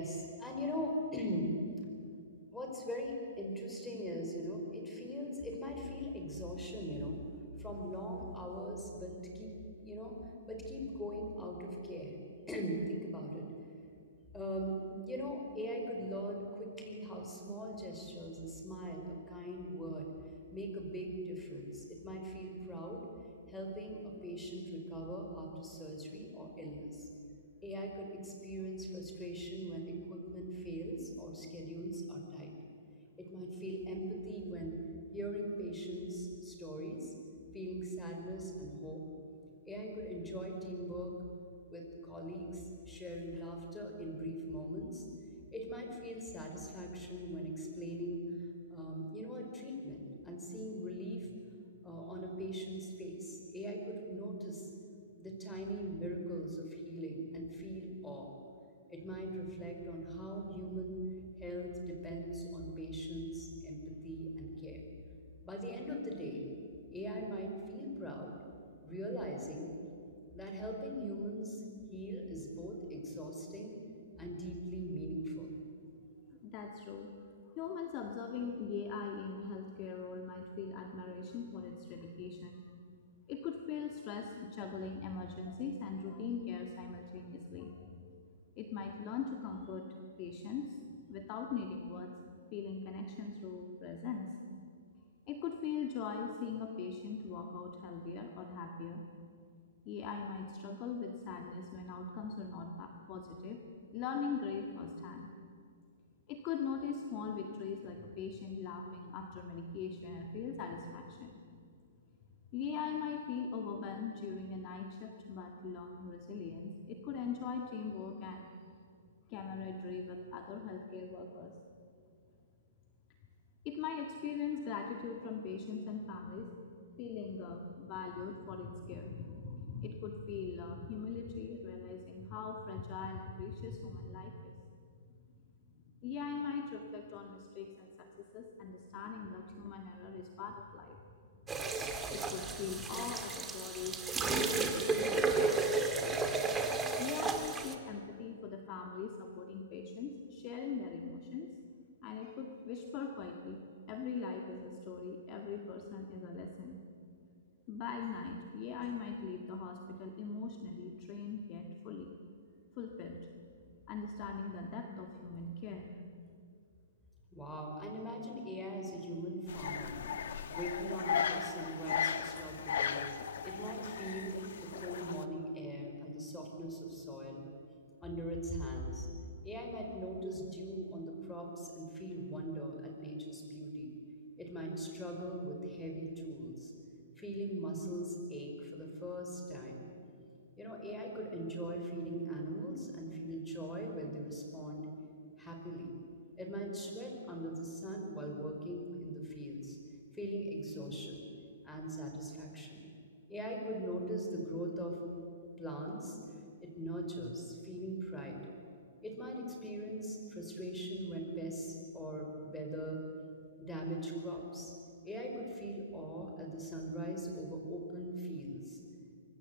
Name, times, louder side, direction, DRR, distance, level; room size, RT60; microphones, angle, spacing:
voice 1, 0.0-1.5 2.5-7.2 7.6-9.5 9.8-10.2 10.4-12.2 12.5-13.4 14.3-20.1 20.5-23.0 23.5-27.1 27.6-32.5 33.2-34.8 35.1-37.1 37.5-39.1 39.6-41.1 41.7-45.1 45.5-48.2 48.7-51.3 51.8-54.7 55.2-58.3 58.9-61.0 61.4-64.8 65.4-66.5 66.9-68.3 68.8-69.7 70.3-71.6 71.9-73.8 74.2-75.5 167.3-170.0 170.5-173.0 173.4-177.4 178.0-179.1 179.4-183.9 184.4-186.7 187.2-189.9 190.6-194.9 195.4-195.9 196.4-199.8 200.1-201.2 201.6-202.9 203.3-205.0 205.6-206.2 206.6-208.4 209.0-213.0 213.6-214.7 215.0-218.8, equal, 5° left, 0 dB, 4.9 m, -41 dB
voice 2, 76.4-82.7 83.3-88.2 88.6-89.9 90.2-90.8 91.1-92.1 92.5-94.4 95.3-99.0 99.9-103.6 103.9-105.3 106.3-111.7 112.5-118.5 119.3-121.6 123.6-126.5 127.0-134.6 135.1-135.4 135.8-141.0 142.1-145.6 147.0-151.5 152.0-153.6 153.9-156.8 157.7-162.1 162.8-163.3 163.9-166.0, left 5 dB, 30° left, 3 dB, 1.8 m, -41 dB
sound 1, 141.5-147.7, right 3 dB, 10° right, 1.8 m, -33 dB
Spooky Wood, 169.5-175.2, left 7 dB, 65° left, 1.2 m, -37 dB
25.0 x 24.0 x 8.1 m, 2.3 s
hypercardioid pair, 160°, 0 cm